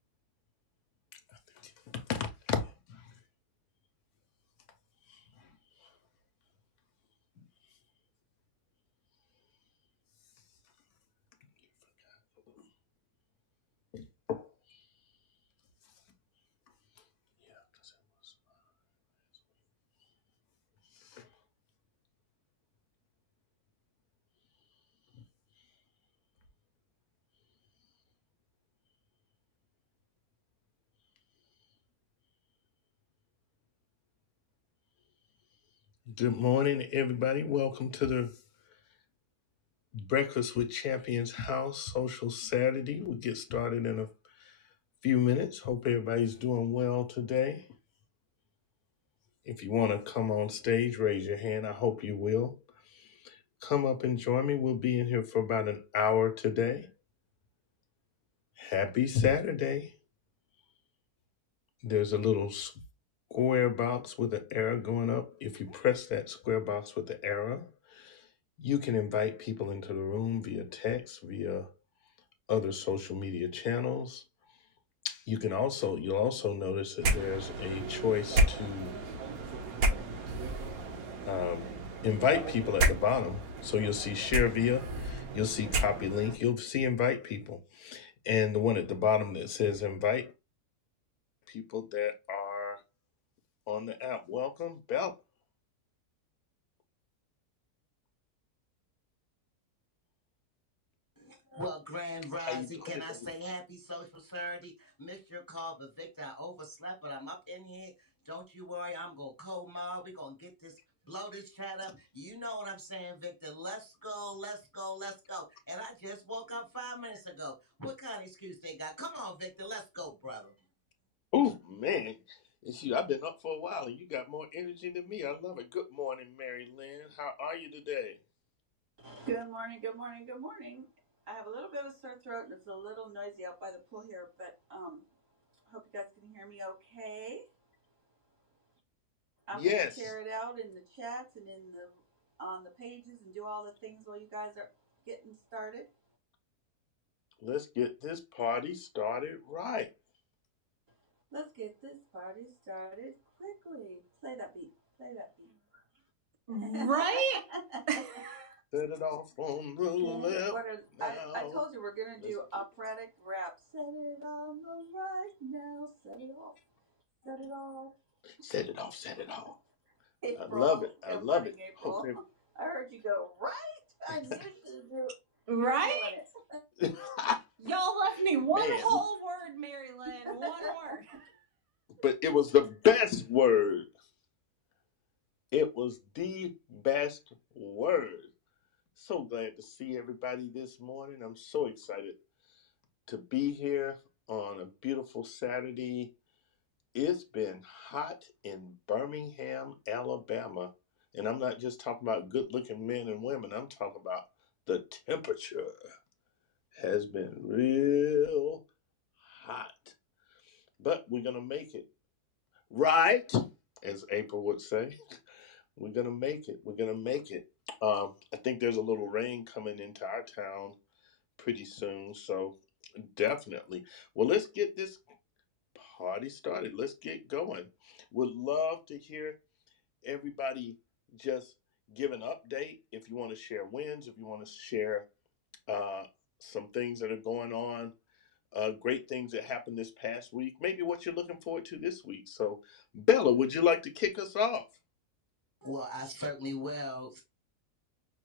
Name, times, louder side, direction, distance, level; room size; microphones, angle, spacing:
voice 1, 1.6-3.0 12.6-12.7 13.9-14.5 17.5-17.6 18.2-18.3 21.0-21.3 36.1-38.4 39.9-44.1 44.4-44.6 45.0-47.7 49.5-52.6 52.9-56.9 58.6-59.9 61.8-62.7 63.3-68.3 68.6-71.7 72.5-74.2 75.0-79.0 81.2-81.7 82.0-90.3 91.5-92.8 93.7-95.1 102.5-103.0 121.3-122.4 122.6-128.2 139.5-140.1 147.4-149.9 158.7-160.5 161.0-161.6 162.2-162.3 168.2-169.5 170.5-171.5 171.8-172.1 174.1-174.2 176.8-177.4 178.5-178.9 182.0-183.8 185.5-187.2 187.6-188.3 189.0-192.1 193.1-194.0 194.3-196.1 196.9-198.1 198.4-200.7 201.1-204.2 204.7-206.0 206.7-208.6 209.2-209.7 210.8-211.8 212.7-213.4 213.8-217.4 217.7-218.1 218.4-220.7 221.4-222.5 222.9-225.0 225.7-229.3 230.0-230.7 231.2-231.5 231.9-235.0 235.7-236.1 236.4-237.9 238.5-244.6, left 8 dB, 75° left, 1.1 m, -32 dB
sound 1, 77.0-86.4, right 1 dB, 65° right, 1.2 m, -32 dB
voice 2, 101.2-110.8 111.0-120.5 245.6-247.2, equal, 20° left, 0.7 m, -41 dB
voice 3, 129.0-130.9 131.3-135.0 135.7-137.4 139.5-142.0 142.4-144.7 145.1-145.8 151.3-154.7 155.0-155.8 156.7-158.0 160.0-166.5 167.3-167.9 170.2-172.2 172.6-175.1 175.6-176.2 176.5-176.6 180.1-181.0, right 1 dB, 85° right, 3.6 m, -41 dB
voice 4, 156.5-157.4 157.9-158.6 175.5-176.1 177.6-180.9, right 5 dB, 45° right, 0.4 m, -31 dB
5.7 x 2.3 x 3.0 m
omnidirectional pair, 1.7 m